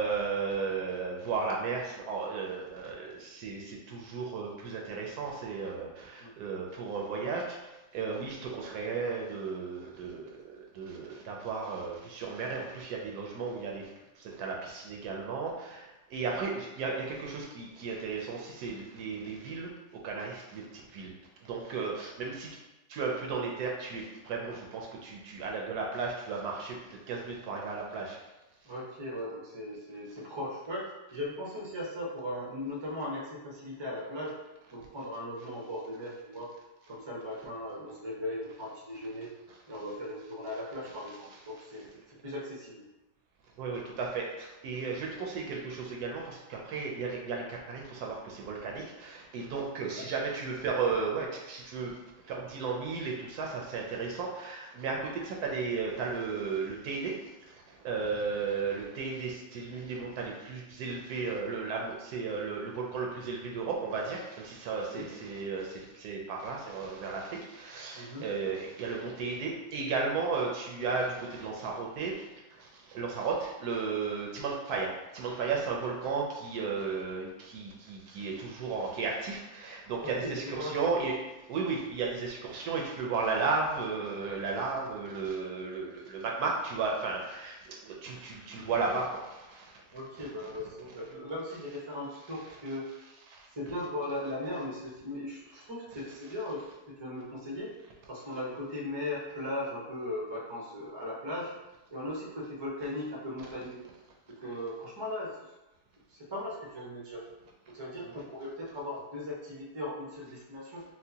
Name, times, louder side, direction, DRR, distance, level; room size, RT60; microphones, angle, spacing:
voice 1, 0.0-13.9 14.2-21.1 21.4-22.5 22.9-28.2 43.6-51.9 52.2-81.1 81.5-89.7 90.2-90.3 93.3-93.5, right 4 dB, 70° right, -1 dB, 1.0 m, -34 dB
voice 2, 28.6-34.4 34.7-36.5 36.9-39.3 39.7-42.9 49.9-50.1 64.9-65.1 67.9-68.3 80.0-80.9 89.9-92.9 93.5-96.6 97.0-97.7 98.1-101.5 101.9-103.8 104.4-105.4 106.1-107.2 107.7-110.8, left 1 dB, 35° right, -4 dB, 0.4 m, -38 dB
4.4 x 2.2 x 2.7 m, 1.1 s
omnidirectional pair, 1.9 m